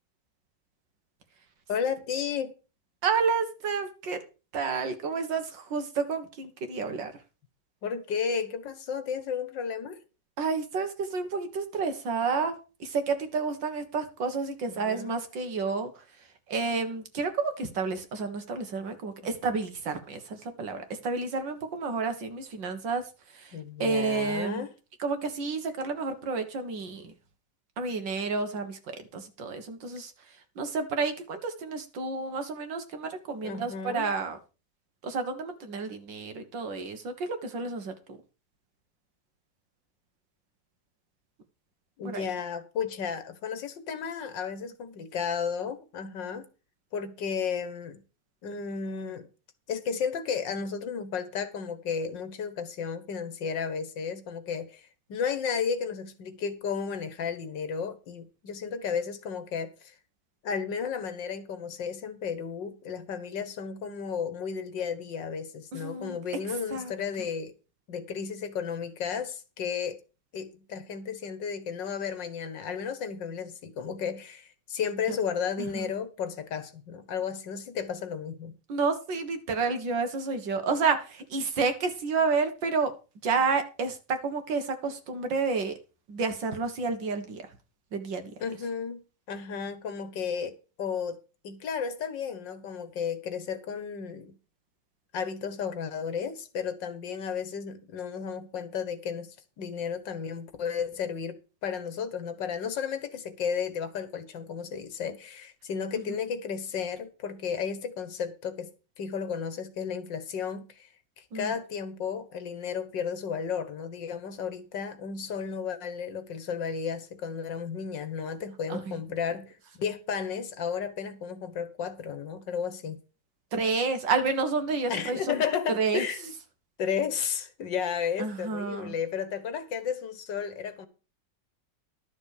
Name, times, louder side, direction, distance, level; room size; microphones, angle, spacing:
voice 1, 1.7-2.6 7.8-10.0 14.7-15.2 19.2-19.3 23.5-24.7 33.4-34.1 42.0-46.5 46.9-48.0 48.4-49.3 49.7-60.0 60.4-67.5 67.9-70.0 70.3-78.5 88.4-91.2 91.4-94.4 95.1-108.7 109.0-123.0 124.9-126.3 126.8-130.9, left 6 dB, 80° left, 2.0 m, -33 dB
voice 2, 3.0-4.2 4.5-7.1 10.4-15.9 16.5-23.0 23.3-23.5 23.8-24.7 25.0-27.1 27.8-28.8 29.1-30.1 30.6-34.4 35.0-38.2 42.0-42.3 65.7-66.2 66.7-66.9 75.6-75.9 78.7-82.9 83.2-85.7 86.1-87.5 87.9-88.3 111.3-111.5 118.7-119.0 123.5-125.4 125.8-126.0 128.2-128.9, right 4 dB, 90° right, 2.3 m, -30 dB
12.0 x 6.4 x 6.6 m
omnidirectional pair, 1.9 m